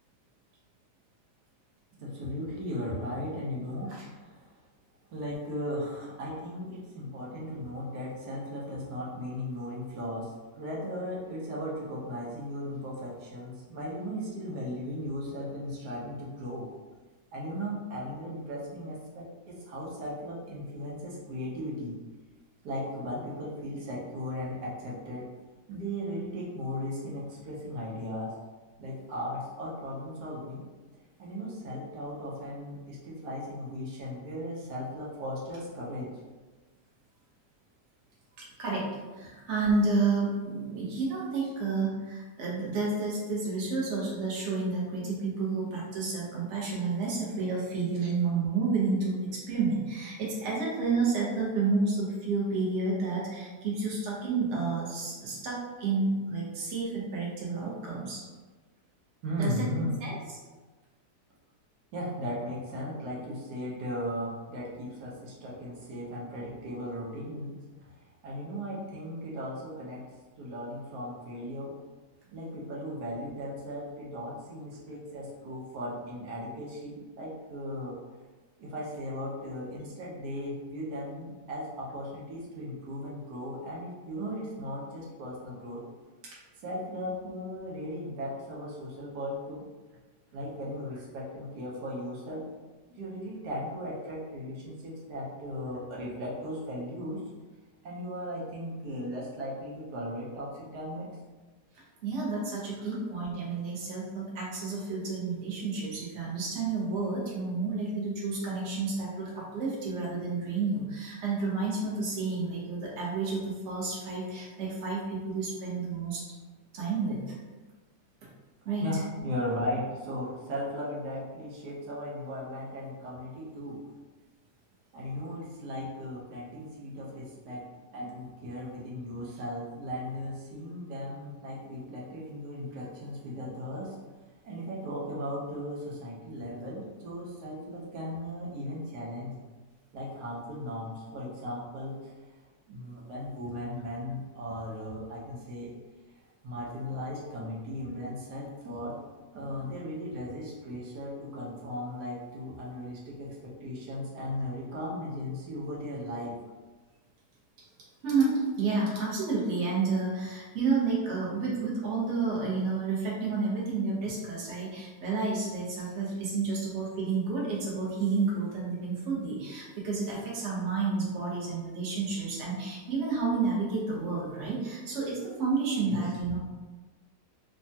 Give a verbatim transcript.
Absolutely, you are right, and you know, like uh, I think it's important to note that self-love does not mean ignoring flaws. Rather, it's about recognizing your imperfections while you know still valuing yourself and striving to grow. And you know, another interesting aspect is how self-love influences creativity. Like when people feel secure and accepted, they really take more risk in expressing ideas like arts or problem solving. And you know, self doubt often stifles innovation, whereas self love fosters courage. Correct. And uh, you know, like uh, uh, there's there's this research also that's showing that creative people who practice self-compassion are less afraid of failure and are more willing to experiment. It's as if you know self-love removes the fear of failure that keeps you stuck in uh, s- stuck in like safe and predictable outcomes. Does that make Hmm. sense? Yeah, that makes sense. Like you said, uh, that keeps us stuck in safe and predictable routines. And you know, I think it also connects to learning from failure. Like people who value themselves, they don't see mistakes as proof for inadequacy. Like uh, if I say about uh, instead, they view them as opportunities to improve and grow. And it, you know, it's not just personal growth. Self love uh, really impacts our social world too. Like when you respect and care for yourself, you really tend to attract relationships that uh, reflect those values, and you are, I think, uh, less likely to tolerate toxic dynamics. Yeah, that's such a key point. I mean, like self love acts as a filter in relationships. If you understand your worth, you're more likely to choose connections that would uplift you rather than drain you. And it reminds me of the saying, like you're the average of the first five, like five people you spend the most time with, right? Yeah, you're right. So self love indirectly shapes our environment and community too. And you know, it's like uh, planting seed of respect and care within yourself, and uh, seeing them like reflected in your interactions with others. And if I talk about uh, societal level, so self-love can uh, even challenge like harmful norms. For example, mm, when women, men, or uh, I can say marginalized community embrace self-worth, uh, they really resist pressure to conform like to unrealistic expectations and reclaim agency over their life. Mhm. Yeah, absolutely. And uh, you know, like uh, with with all the uh, you know reflecting on everything we have discussed, I realized that self love isn't just about feeling good; it's about healing, growth, and living fully because it affects our minds, bodies, and relationships, and even how we navigate the world. Right. So it's the foundation that Yes. you know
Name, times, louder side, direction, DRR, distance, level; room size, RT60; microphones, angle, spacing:
voice 1, 2.0-4.6 5.1-16.7 17.3-21.9 22.6-25.3 25.7-28.3 28.8-30.7 31.2-36.1 48.0-48.1 59.2-59.9 61.9-70.1 70.4-71.7 72.3-78.0 78.6-85.8 86.6-89.6 90.3-92.5 92.9-97.2 97.8-101.1 118.8-123.8 124.9-127.6 127.9-134.0 134.4-139.4 139.9-142.1 142.7-145.7 146.4-148.9 149.3-156.4 175.9-176.1, equal, 80° right, -5 dB, 1.3 m, -37 dB
voice 2, 39.1-49.2 49.5-58.2 59.4-59.5 60.0-60.1 86.2-86.4 102.0-116.2 116.7-117.4 118.6-118.9 158.0-176.4, right 4 dB, 55° right, -4 dB, 0.9 m, -30 dB
3.2 x 2.2 x 2.7 m, 1.3 s
omnidirectional pair, 1.7 m